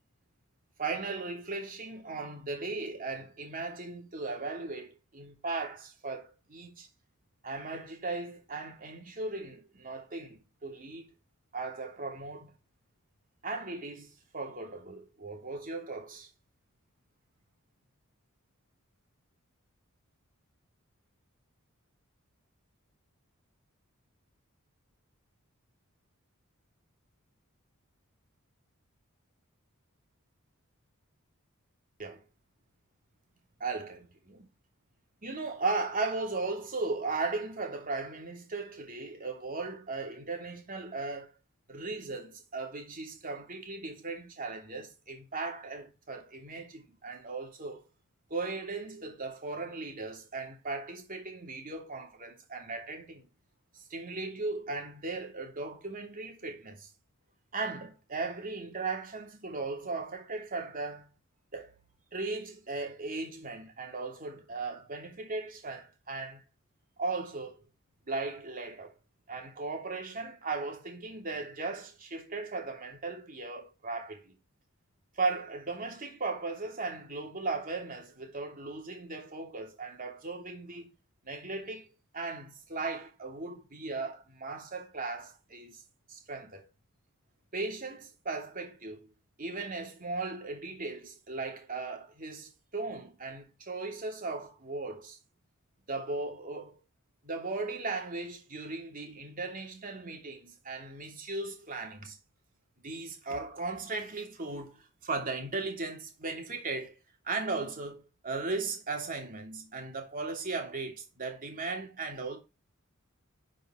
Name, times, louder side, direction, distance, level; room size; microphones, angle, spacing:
voice 1, 0.8-6.9 7.4-11.0 11.5-12.5 13.4-16.3 32.0-32.2 33.6-34.4 35.2-41.3 41.7-47.8 48.3-53.3 53.7-56.9 57.5-61.1 61.5-61.7 62.1-66.4 67.0-67.6 68.1-68.9 69.3-74.3 75.1-80.9 81.2-81.9 82.1-85.8 86.1-86.6 87.5-89.1 89.4-95.2 95.9-96.8 97.2-102.2 102.8-107.0 107.2-112.4, right 3 dB, 40° right, 2.9 m, -37 dB
11.0 x 5.3 x 4.4 m
head